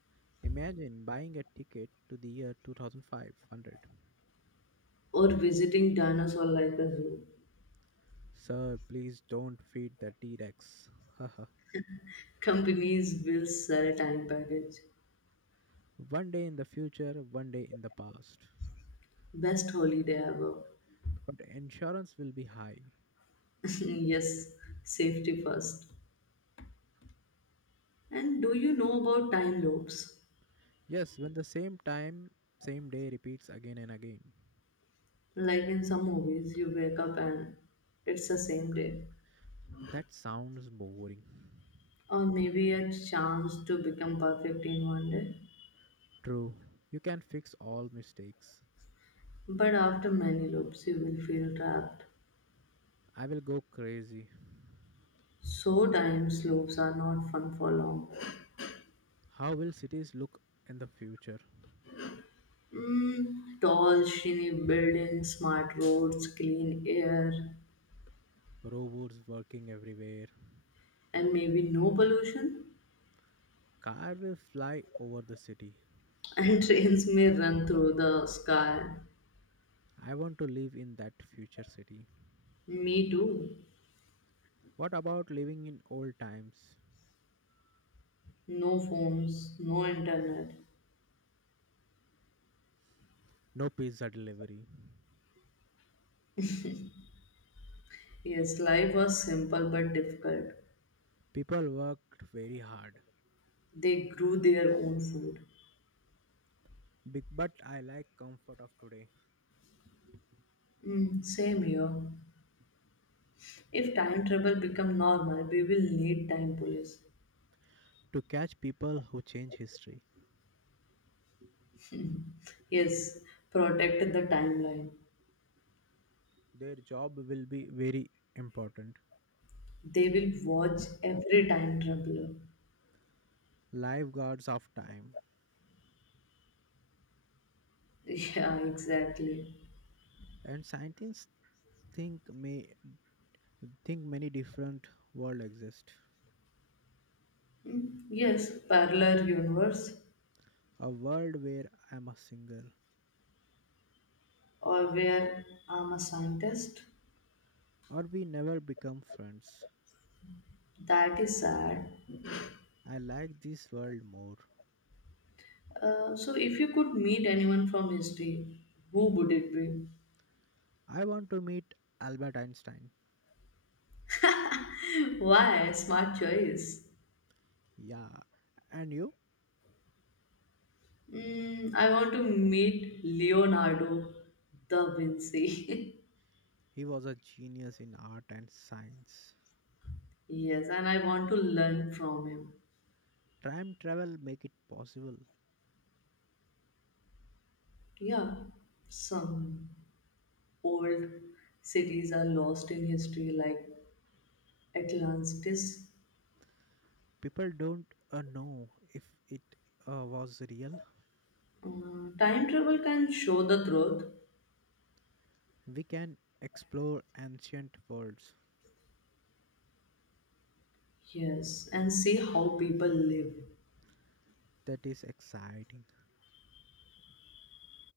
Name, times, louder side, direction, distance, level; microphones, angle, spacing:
voice 1, 0.4-4.0 8.4-11.5 16.0-18.4 21.3-22.9 30.9-32.3 32.6-34.2 39.8-41.6 46.2-48.6 53.1-54.8 59.3-60.3 60.7-61.7 68.6-70.5 73.8-75.7 80.0-82.1 84.8-86.7 93.5-94.9 101.3-102.9 107.1-109.1 110.1-110.2 117.8-117.9 118.1-120.2 121.4-121.5 126.5-128.1 128.4-128.9 133.7-135.1 140.4-141.2 141.9-143.0 143.6-146.0 150.8-152.7 157.9-159.6 162.9-164.4 170.9-171.6 172.0-172.9 177.8-178.2 178.7-179.1 186.8-189.3 193.4-194.4 194.7-195.2 207.2-207.9 208.1-209.0 209.3-209.4 209.9-210.9 215.7-216.2 216.5-218.3 224.7-225.8, right 1 dB, 65° right, 7.0 m, -40 dB
voice 2, 5.1-7.3 11.7-14.8 19.3-20.7 21.1-21.2 23.6-24.6 24.9-25.9 28.1-30.1 35.4-37.6 38.1-39.1 39.7-39.9 42.1-45.5 49.5-52.1 55.4-58.8 61.9-62.3 62.7-67.6 71.1-72.7 76.2-79.1 82.7-83.6 88.5-90.6 96.4-97.0 97.9-100.6 103.7-105.4 110.8-112.2 113.4-117.0 121.9-123.2 123.5-125.0 129.8-132.5 138.1-139.6 147.6-150.0 154.6-156.8 160.3-160.4 160.8-162.6 165.7-168.6 168.9-170.0 174.1-176.8 181.1-184.2 184.7-186.0 189.9-190.0 190.3-192.5 198.0-198.5 198.9-199.7 200.6-201.3 201.7-203.8 204.7-205.9 210.7-210.8 211.6-214.2 221.1-223.5, left 3 dB, 90° left, 1.4 m, -30 dB
head